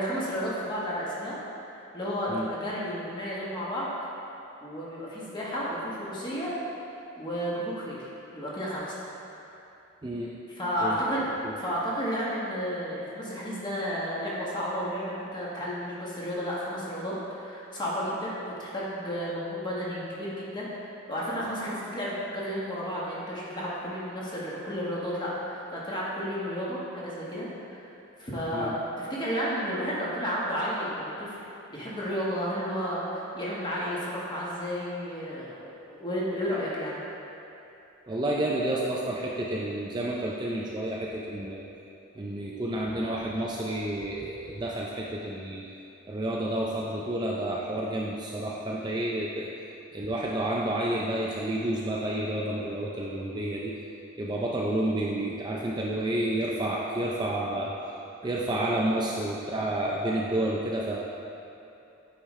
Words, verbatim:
خمس رياضات في بعض على اسمها، اللي هو جري والملايه دول مع بعض، وبيبقى فيه سباحه وفيه فروسيه وبروك رجل، يبقى كده خمسه. فاعتقد فاعتقد يعني ان التنس الحديث ده لعبه صعبه، ولعبه انت تتعلم مش بس رياضه، لا خمس رياضات صعبه جدا وبتحتاج مجهود بدني كبير جدا. وعارفين ان التنس الحديث بتلعب كذا يوم ورا بعض، يعني انت مش بتلعب كل يوم نفس كل الرياضات، لا انت بتلعب كل يوم رياضه حاجه زي كده. فتفتكر يعني ان الواحد لو طلع عنده عيل بيحب الرياضه ان هو يعمل معاه يتصرف معاه ازاي، وايه رايك يعني؟ والله جامد يا اسطى. اصلا حته ال- زي ما انت قلت لي من شويه، حته ان ان يكون عندنا واحد مصري دخل في حته ال- الرياضه ده وخد بطوله، ده حوار جامد الصراحه. فانت ايه الواحد لو عنده عيل بقى يخليه يدوس بقى في اي رياضه من الرياضات الاولمبيه دي، يبقى بطل اولمبي. عارف انت اللي هو ايه، يرفع يرفع يرفع علم مصر وبتاع بين الدول وكده.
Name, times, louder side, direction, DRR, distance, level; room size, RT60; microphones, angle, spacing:
voice 1, 0.0-1.4 1.7-3.9 4.6-6.5 7.2-8.0 8.3-9.4 10.5-11.3 11.6-27.8 28.2-31.4 31.7-37.0, equal, 20° left, -7 dB, 1.3 m, -32 dB
voice 2, 38.1-41.6 42.2-45.6 46.1-49.5 49.9-53.7 54.2-57.7 58.2-61.0, right 1 dB, 20° right, -4 dB, 0.4 m, -30 dB
8.8 x 4.9 x 3.2 m, 2.8 s
head